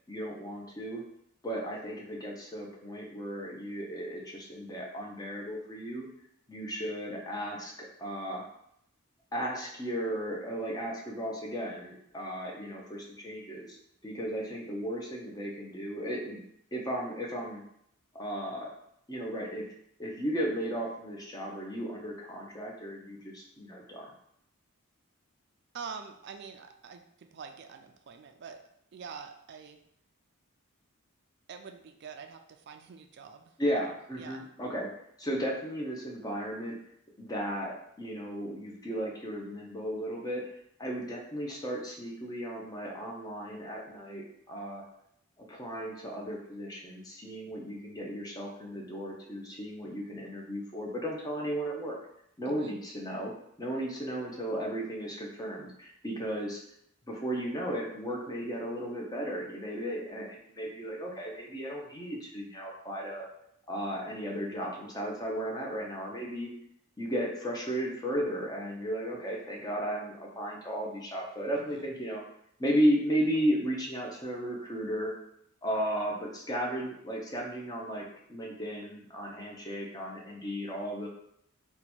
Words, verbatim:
you don't want to. But I think if it gets to the point where you it, it's just unbe- unbearable for you, you should ask uh, ask your uh, like ask your boss again, uh, you know, for some changes. Because I think the worst thing that they can do, it, if I'm if I'm uh, you know right, if if you get laid off from this job, are you under contract or are you just you know done? Um, I mean, I, I could probably get unemployment, but yeah, I it wouldn't be good. I'd have to find a new job. Yeah. Yeah. hmm Okay. So definitely in this environment that you know you feel like you're in limbo a little bit. I would definitely start sneakily on my online at night, uh, applying to other positions, seeing what you can get yourself in the door to, seeing what you can interview for. But don't tell anyone at work. No one Mm-hmm. needs to know. No one needs to know until everything is confirmed, because before you know it, work may get a little bit better. You may be, eh, may be like, okay, maybe I don't need to, you know, apply to uh, any other jobs. I'm satisfied where I'm at right now. Or maybe you get frustrated further and you're like, okay, thank God I'm applying to all these jobs. So I definitely think, you know, maybe maybe reaching out to a recruiter, uh, but scavenging like scavenging on like LinkedIn, on Handshake, on Indeed, all of the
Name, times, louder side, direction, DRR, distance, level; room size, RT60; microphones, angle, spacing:
voice 1, 0.1-1.0 1.4-6.1 6.5-8.5 9.3-13.8 14.0-16.4 16.7-17.6 18.1-18.7 19.1-19.7 20.0-24.1 33.6-34.9 35.2-36.8 37.2-40.4 40.8-44.8 45.4-52.0 52.4-53.3 53.6-56.6 57.1-63.3 63.7-66.5 67.0-72.2 72.6-75.1 75.6-81.1, equal, 20° left, -2 dB, 0.6 m, -35 dB
voice 2, 25.7-28.6 28.9-29.8 31.5-34.5 52.4-52.8 71.6-71.9, right 6 dB, 50° right, 6 dB, 0.3 m, -46 dB
2.9 x 2.3 x 4.2 m, 0.72 s
head